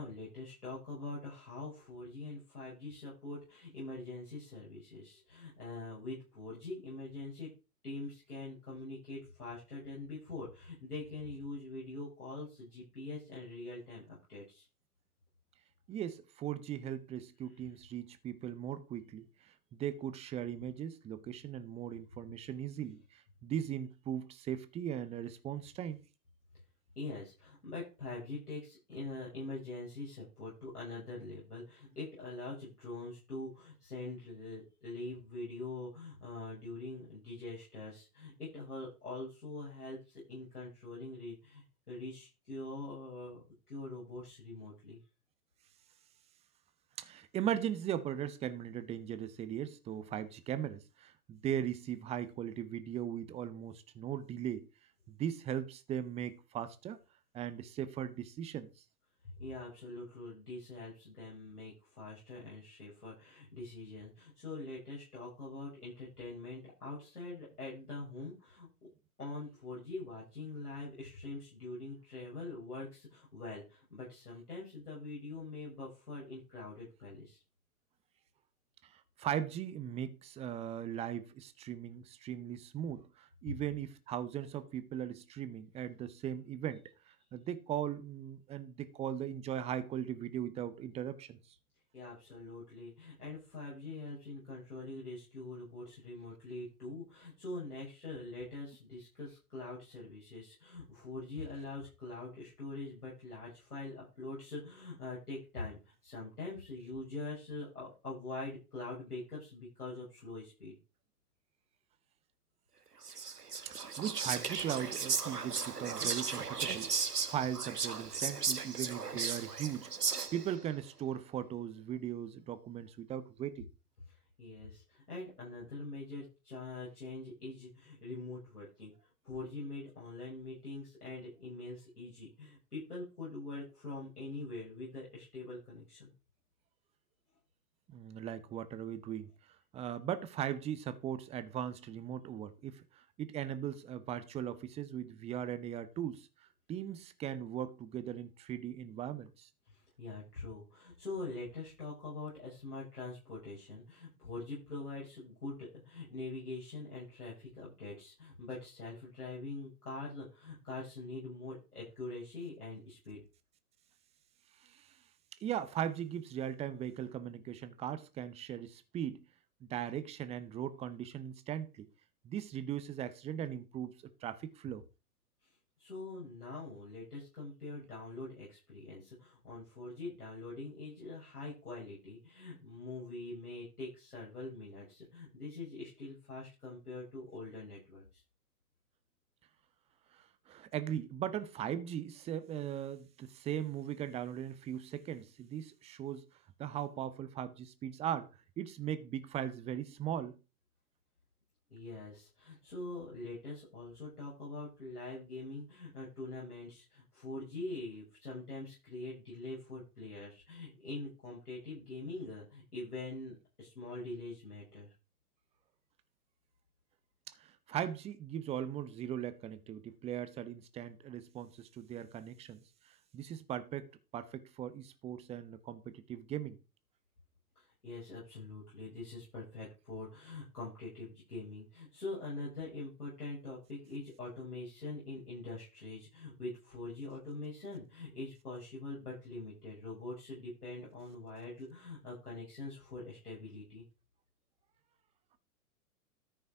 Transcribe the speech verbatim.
Let us talk about how four G and five G support emergency services. Uh, with four G, emergency teams can communicate faster than before. They can use video calls, G P S, and real time updates. Yes, four G helped rescue teams reach people more quickly. They could share images, location, and more information easily. This improved safety and uh, response time. Yes, but five G takes uh, emergency support to another level. It allows drones to send l- live video uh, during disasters. It al- also helps in controlling re- rescue uh, rescue robots remotely. Emergency operators can monitor dangerous areas through five G cameras. They receive high quality video with almost no delay. This helps them make faster and safer decisions. Yeah, absolutely. This helps them make faster and safer decisions. So let us talk about entertainment outside at the home. On four G, watching live streams during travel works well, but sometimes the video may buffer in crowded places. five G makes uh, live streaming extremely smooth. Even if thousands of people are streaming at the same event, uh, they call mm, and they call the enjoy high quality video without interruptions. Yeah, absolutely. And five G helps in controlling rescue robots remotely too. So next, uh, let us discuss cloud services. four G allows cloud storage, but large file uploads uh, take time. Sometimes users uh, a- avoid cloud backups because of slow speed. Which five G cloud uh, uses become very comfortable. Files upload instantly, even if they are huge. People can store photos, videos, documents without waiting. Yes, and another major cha- change is remote working. four G made online meetings and emails easy. People could work from anywhere with a stable connection. Mm, like what are we doing? Uh, but five G supports advanced remote work. If it enables uh, virtual offices with V R and A R tools, teams can work together in three D environments. Yeah, true. So let us talk about a smart transportation. four G provides good navigation and traffic updates, but self-driving cars cars need more accuracy and speed. Yeah, five G gives real-time vehicle communication. Cars can share speed, direction, and road condition instantly. This reduces accident and improves traffic flow. So now let us compare download experience. On four G, downloading is uh, high quality. Movie may take several minutes. This is still fast compared to older networks. Agree, but on five G, sa- uh, the same movie can download in a few seconds. This shows the how powerful five G speeds are. It's make big files very small. Yes, so let us also talk about live gaming uh, tournaments. four G sometimes create delay for players. In competitive gaming, uh, even small delays matter. five G gives almost zero lag connectivity. Players are instant responses to their connections. This is perfect, perfect for esports and competitive gaming. Yes, absolutely. This is perfect for competitive gaming. So another important topic is automation in industries. With four G automation is possible but limited. Robots depend on wired uh, connections for stability.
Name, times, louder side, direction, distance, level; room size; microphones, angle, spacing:
voice 1, 0.0-7.5 7.8-14.7 27.0-45.0 59.4-68.7 69.2-77.4 91.9-110.8 124.1-128.9 129.2-136.1 149.7-163.2 175.8-188.2 201.7-214.9 227.6-243.9, left 2 dB, 75° left, 7.3 m, -44 dB
voice 2, 15.9-26.0 47.0-54.7 55.1-57.0 57.3-58.7 78.8-91.4 113.6-116.9 117.3-123.7 137.9-139.3 139.7-146.3 146.7-149.5 164.6-165.0 165.4-169.2 169.6-171.9 172.2-174.0 174.2-174.8 190.1-196.2 196.6-198.3 198.6-200.4 217.3-226.6, right 10 dB, 15° right, 0.8 m, -39 dB
Whispering, 113.0-120.6, right 5 dB, 80° right, 1.2 m, -36 dB
13.5 x 5.6 x 4.7 m
figure-of-eight pair, 105°, 46 cm